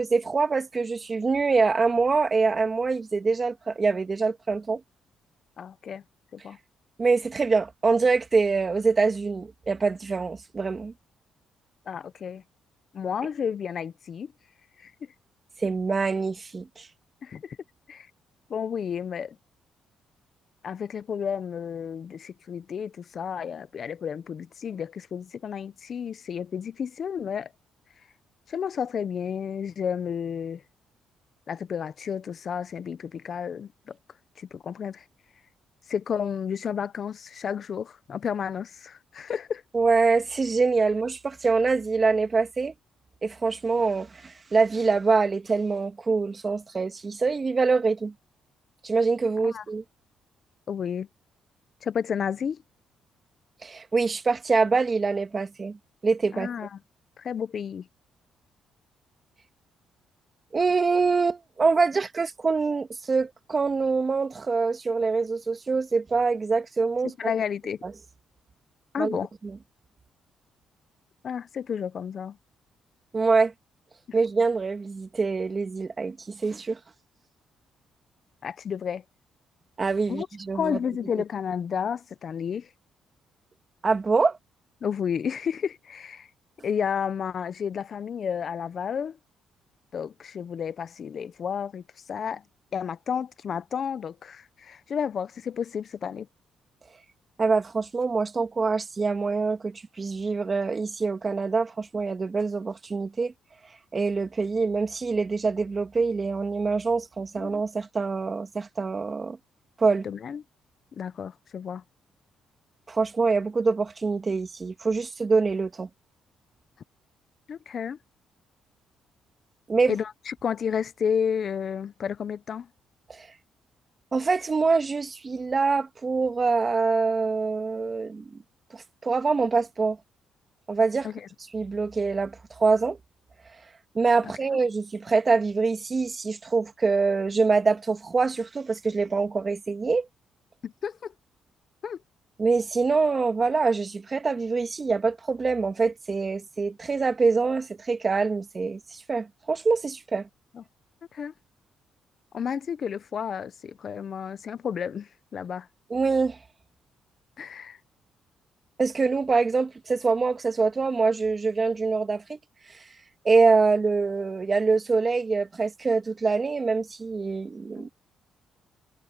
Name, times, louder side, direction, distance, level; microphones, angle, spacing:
voice 1, 0.0-4.8 7.0-10.9 15.6-16.9 39.7-42.7 43.2-48.1 48.8-49.8 53.6-55.8 56.0-56.5 60.5-67.1 67.8-67.9 69.0-69.2 69.4-69.6 73.1-73.5 74.1-76.8 79.8-80.8 83.8-84.4 97.4-103.3 103.9-109.4 109.8-110.0 112.9-115.9 119.7-119.9 123.1-123.3 124.1-128.4 128.7-130.0 130.7-131.1 131.5-133.0 133.9-140.1 142.4-150.3 155.9-156.4 158.8-162.4 162.7-162.8 163.2-167.9, right 4 dB, 35° right, 2.1 m, -25 dB
voice 2, 5.6-6.0 6.3-6.6 11.9-12.4 12.9-14.3 14.8-14.9 17.2-17.6 17.9-18.1 18.5-19.4 20.6-27.5 28.5-30.6 31.5-34.0 34.4-35.0 35.9-39.6 49.4-49.6 50.7-51.1 51.8-52.6 56.3-56.8 57.2-57.9 67.2-67.8 68.9-69.3 71.2-72.4 74.1-74.2 78.4-79.0 80.1-80.3 80.5-82.7 84.8-86.3 86.6-89.2 89.9-92.4 92.7-96.3 107.4-107.5 110.0-110.4 110.9-111.8 117.5-118.0 119.9-122.7 131.0-131.3 134.2-134.3 140.6-141.1 141.8-142.0 150.5-150.6 151.1-151.3 152.3-155.7 157.4-157.8 167.8-167.9, left 7 dB, 55° left, 0.7 m, -31 dB
cardioid pair, 90°, 0 cm